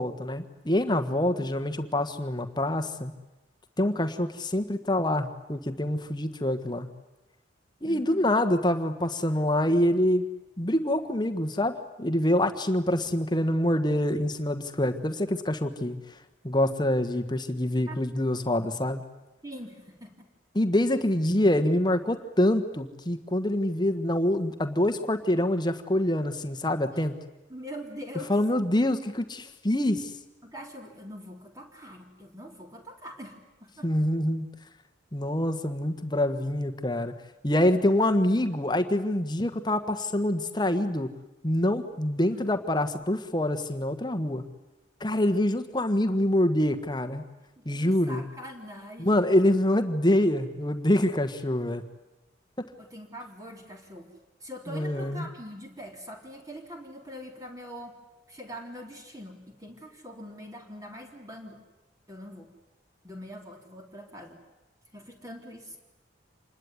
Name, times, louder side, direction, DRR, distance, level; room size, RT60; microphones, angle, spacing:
voice 1, 0.0-3.1 3.8-6.9 7.8-10.2 10.6-16.0 16.4-19.0 20.5-27.1 28.3-30.1 33.8-34.5 35.1-37.1 37.4-41.1 41.4-44.4 45.0-47.2 47.6-48.2 49.0-51.8 52.6-52.7 54.7-55.3, left 1 dB, 20° left, 8 dB, 1.5 m, -25 dB
voice 2, 7.8-8.3 17.9-18.0 19.4-20.3 27.5-28.3 30.4-33.9 42.3-42.5 47.6-49.3 52.8-54.1 54.4-58.0 58.3-61.6 62.1-62.5 63.0-64.4 64.9-65.8, equal, 20° right, 2 dB, 3.7 m, -43 dB
26.5 x 20.5 x 9.7 m, 1.0 s
head